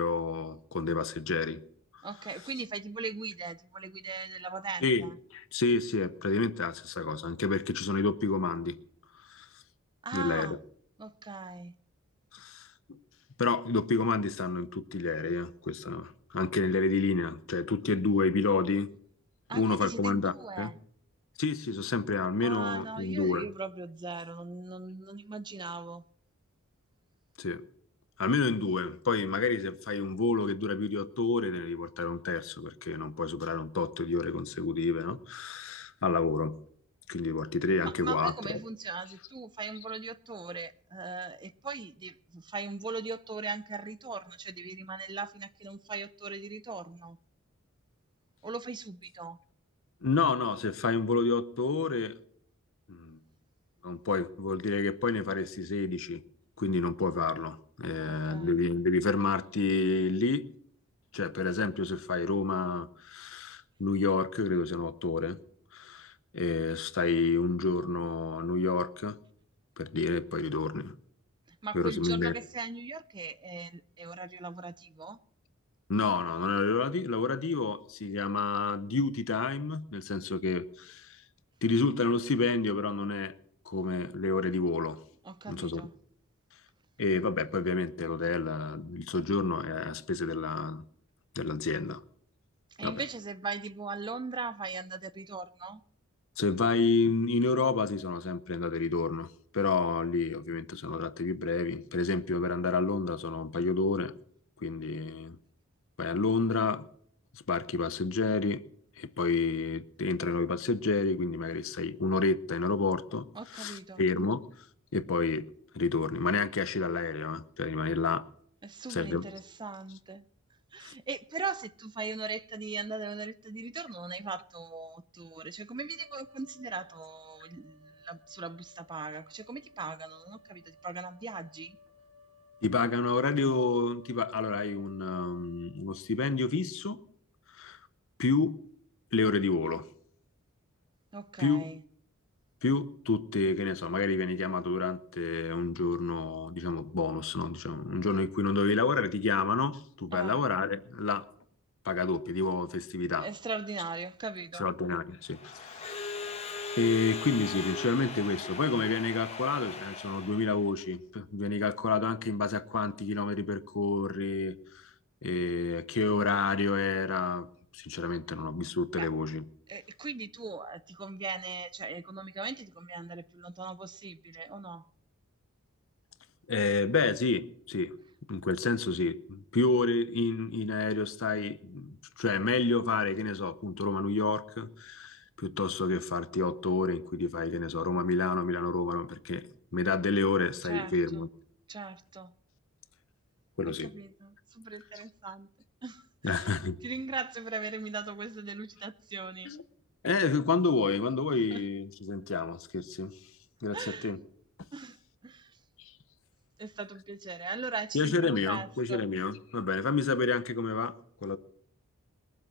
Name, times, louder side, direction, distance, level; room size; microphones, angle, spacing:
voice 1, 0.0-1.6 4.8-8.8 9.3-9.5 10.1-10.6 12.3-13.0 13.4-18.9 19.5-20.7 21.4-23.4 27.4-27.6 28.2-36.6 37.1-38.3 50.0-52.1 52.9-53.2 53.8-56.2 56.6-60.5 61.1-65.4 65.7-69.2 69.8-70.9 71.7-72.3 75.9-81.1 81.6-83.3 83.7-85.0 85.5-85.8 87.0-90.8 91.4-92.0 92.8-93.0 96.4-99.3 99.5-104.1 104.6-105.4 106.0-106.8 107.5-108.6 109.0-113.3 113.5-114.4 114.9-115.4 115.7-118.2 118.9-119.3 120.8-120.9 132.6-137.0 137.6-137.8 138.2-138.6 139.1-139.8 141.4-141.7 142.6-151.2 151.8-153.3 154.6-156.1 156.8-164.6 165.2-167.5 167.7-169.4 176.5-177.9 178.3-189.5 189.7-191.3 193.6-193.9 196.2-196.8 199.4-199.6 200.0-203.1 203.6-204.2 207.9-210.9 211.2-211.4, left 4 dB, 65° left, 0.7 m, -29 dB
voice 2, 2.0-5.2 10.0-10.6 11.0-11.8 19.5-20.8 22.4-26.0 37.8-47.2 48.4-49.4 58.1-58.6 71.5-75.2 85.2-85.9 92.8-95.8 113.3-114.0 118.6-120.2 120.7-131.8 141.1-141.8 150.1-150.4 153.1-154.7 168.9-169.1 169.7-174.9 190.6-191.3 191.7-192.3 193.8-195.5 195.8-196.5 196.8-199.5 201.5-201.6 203.7-204.2 204.7-205.0 205.2-205.5 206.6-209.0, right 4 dB, 20° right, 0.4 m, -39 dB
sound 1, 125.9-135.7, left 2 dB, 60° right, 5.7 m, -57 dB
Crowd / Alarm, 155.2-160.8, left 4 dB, 30° left, 1.2 m, -39 dB
21.0 x 7.6 x 6.2 m
head